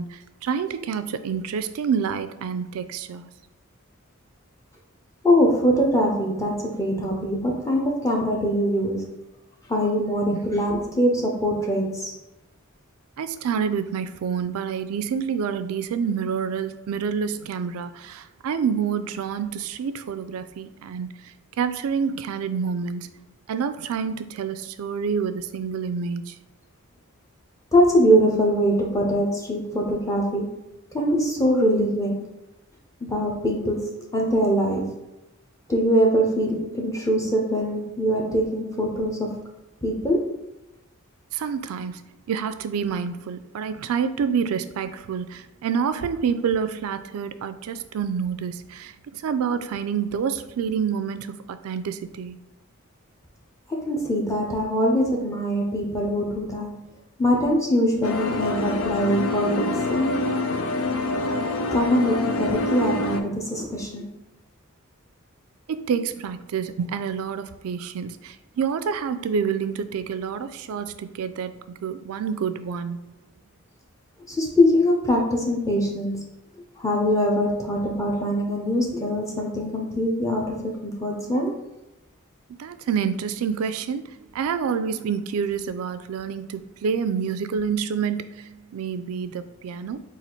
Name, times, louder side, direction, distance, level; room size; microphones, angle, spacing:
voice 1, 0.0-3.3 10.3-10.4 13.2-21.1 21.6-23.1 23.5-26.3 41.3-42.0 42.3-52.4 65.7-71.5 71.8-73.0 82.6-90.0, right 6 dB, 90° right, 0.3 m, -28 dB
voice 2, 5.2-9.1 9.7-12.1 27.7-30.6 30.9-32.3 33.1-35.0 35.7-39.3 39.8-40.3 53.9-56.8 57.2-60.3 61.7-64.1 74.3-76.2 76.8-81.6, equal, 15° left, 0.6 m, -23 dB
sound 1, 58.0-63.2, left 2 dB, 75° left, 0.4 m, -26 dB
4.1 x 2.5 x 4.3 m
head